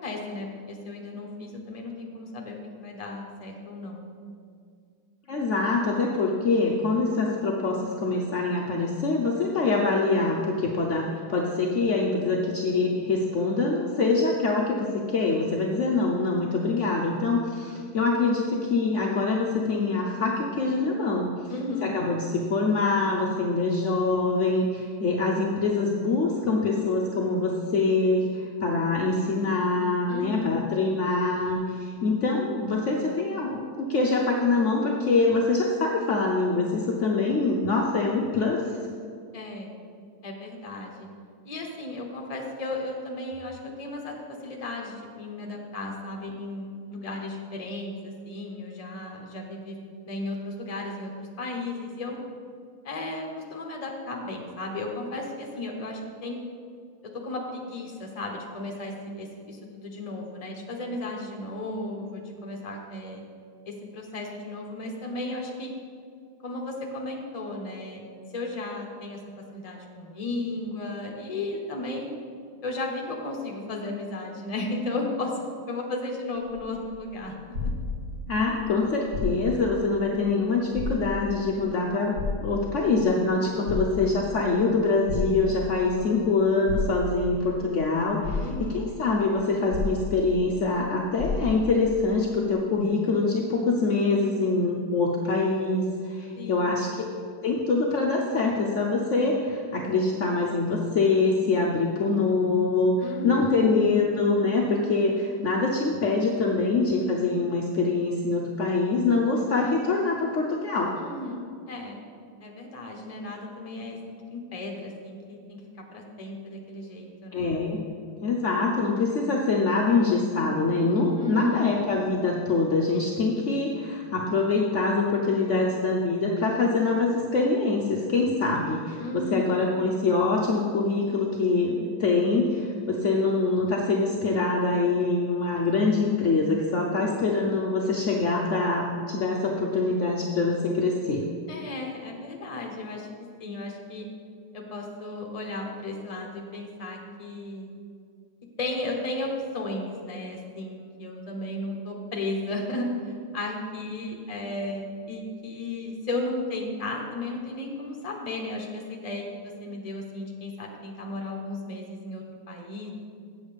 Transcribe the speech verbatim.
comece, né, porque se eu ainda não fiz, eu também não tenho como saber o que que vai dar certo ou não. Exato, até porque quando essas propostas começarem a aparecer, você vai avaliar, porque pode pode ser que a empresa que te responda não seja aquela que você quer e você vai dizer: "Não, não, muito obrigada". Então, eu acredito que agora você tem a faca e o queijo na mão. Você Uhum. acabou de se formar, você ainda é jovem, eh, as empresas buscam pessoas como você para ensinar, né, Uhum. para treinar. Então, você já tem a o queijo e a faca na mão, porque você já sabe falar línguas, isso também, nossa, é um plus. É, é verdade. E assim, eu confesso que eu eu também eu acho que eu tenho uma certa facilidade, tipo, em me adaptar, sabe, em lugares diferentes, assim, eu já já vivi, né, em outros lugares, em outros países, e eu, eh, costumo me adaptar bem, sabe. Eu confesso que, assim, eu eu acho que tem eu tô com uma preguiça, sabe, de começar esse esse isso tudo de novo, né, de fazer amizade de novo, de começar, eh, esse processo de novo, mas também eu acho que como você comentou, né, se eu já tenho essa facilidade com língua e também eu já vi que eu consigo fazer amizade, né, então eu posso eu vou fazer de novo no outro lugar. Ah, com certeza, você não vai ter nenhuma dificuldade de mudar para outro país, já afinal de contas você já saiu do Brasil, já está aí cinco anos sozinho em Portugal, e quem Uhum. sabe você faz uma experiência até interessante para o teu currículo de poucos meses em um outro país. Eu Sim. acho que tem tudo para dar certo, é só você acreditar mais em você, se abrir para o novo, não ter Uhum. medo, né, porque nada te impede também de fazer uma experiência em outro país, não gostar e retornar para Portugal. Uhum. É, é verdade, né, nada também é escrito em pedra, assim, que tem que ficar pra sempre daquele jeito, né. É, exato, não precisa ser nada engessado, né, não nada é Uhum. para a vida toda, a gente tem que aproveitar as oportunidades da vida para fazer novas experiências. Quem sabe, você Uhum. agora com esse ótimo currículo que tem, você não não está sendo esperada aí em uma grande empresa que só está esperando você chegar para te dar essa oportunidade para você crescer. É, é verdade. Eu acho que sim. Eu acho que eu posso olhar por esse lado e pensar que que tem eu tenho opções, né, assim, que eu também não tô presa aqui, eh, e que se eu não tentar, também não tem nem como saber, né. Eu acho que essa ideia que você me deu, assim, de quem sabe tentar morar alguns meses em outro país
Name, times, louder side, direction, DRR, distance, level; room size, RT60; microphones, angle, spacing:
voice 1, 0.0-4.0 21.5-21.9 30.1-30.6 39.3-39.7 40.2-41.1 41.4-44.2 44.4-49.8 50.1-52.2 52.8-56.4 57.1-63.2 63.7-65.7 66.4-68.0 68.3-72.2 72.6-77.4 77.6-77.7 88.3-88.9 96.3-96.7 103.0-103.6 111.0-112.0 112.4-114.0 114.3-117.5 121.1-121.7 129.0-129.5 141.5-143.1 143.4-144.1 144.5-147.7 148.6-162.9, left 2 dB, 25° left, 1 dB, 0.8 m, -34 dB
voice 2, 5.3-21.4 21.8-38.6 78.3-97.0 97.4-103.0 103.2-110.9 117.3-117.8 118.2-141.3, left 3 dB, 70° left, -1 dB, 0.6 m, -24 dB
sound 1, 76.3-78.4 79.0-79.7 80.1-80.2 80.7-81.4 82.1-83.0 83.5-84.3 85.1-85.8 86.7-87.4 87.9-88.0 88.2-88.9 89.7-90.5 90.8-90.9 91.2-91.8 92.5-92.6, left 4 dB, 40° right, 2.4 m, -32 dB
8.1 x 7.7 x 5.2 m, 2.2 s
omnidirectional pair, 2.3 m